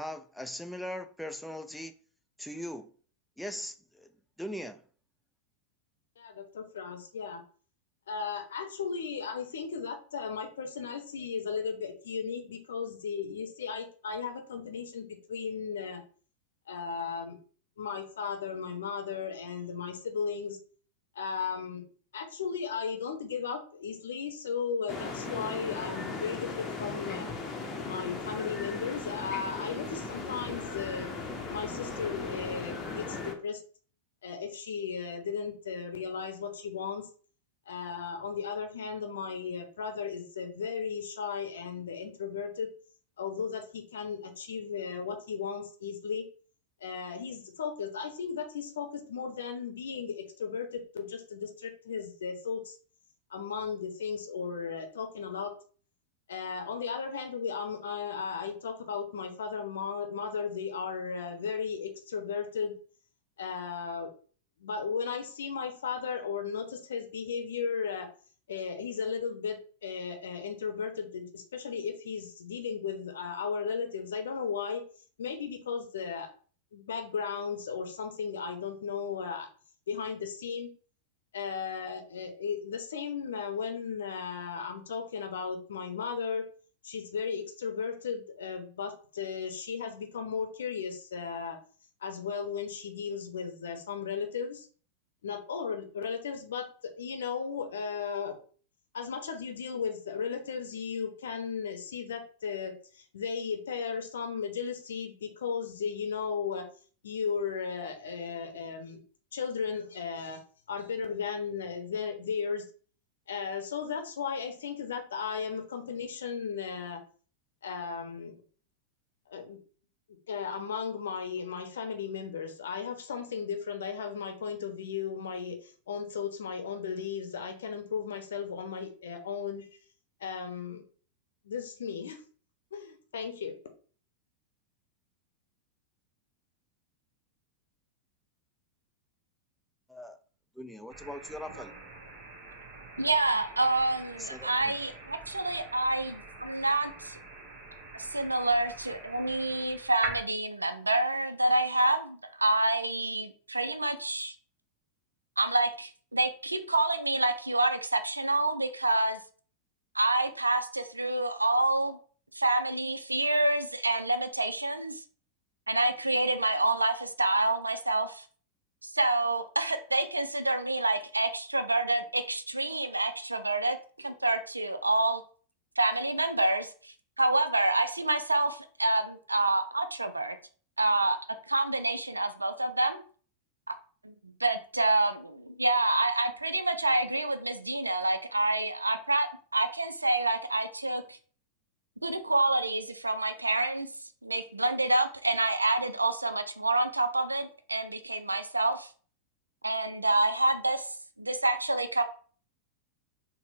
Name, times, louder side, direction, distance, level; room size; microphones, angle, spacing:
voice 1, 0.0-1.9 2.4-2.9 3.4-4.1 4.4-4.8 139.9-140.2 140.6-141.7 144.2-144.7, left 1 dB, ahead, 0.4 m, -40 dB
voice 2, 6.2-7.4 8.1-16.0 16.7-17.4 17.8-20.6 21.1-21.8 22.1-27.3 27.8-31.1 31.5-33.6 34.2-37.0 37.7-42.7 43.2-46.2 46.8-52.8 53.3-55.5 56.3-62.7 63.4-64.1 64.6-68.1 68.5-74.8 75.2-76.3 76.7-79.5 79.9-80.7 81.3-86.4 86.8-91.6 92.0-94.7 95.2-96.7 97.0-98.4 98.9-106.7 107.0-109.0 109.3-110.4 110.7-112.6 113.3-117.0 117.6-118.3 119.3-119.6 120.3-129.7 130.2-130.8 131.4-132.2 132.7-133.6, left 6 dB, 65° left, 0.7 m, -35 dB
sound 1, 24.9-33.3, left 3 dB, 20° left, 0.8 m, -38 dB
sound 2, 140.9-150.2, right 3 dB, 40° right, 1.0 m, -45 dB
voice 3, 143.0-147.1 148.0-154.3 155.4-159.2 159.9-162.0 162.3-165.0 165.7-168.2 168.8-175.2 175.8-180.4 180.8-181.2 181.5-183.0 184.0-191.0 192.0-193.9 194.2-198.9 199.6-200.9 201.2-202.0, right 2 dB, 80° right, 0.4 m, -27 dB
4.2 x 2.1 x 4.0 m
figure-of-eight pair, 90°, 0 cm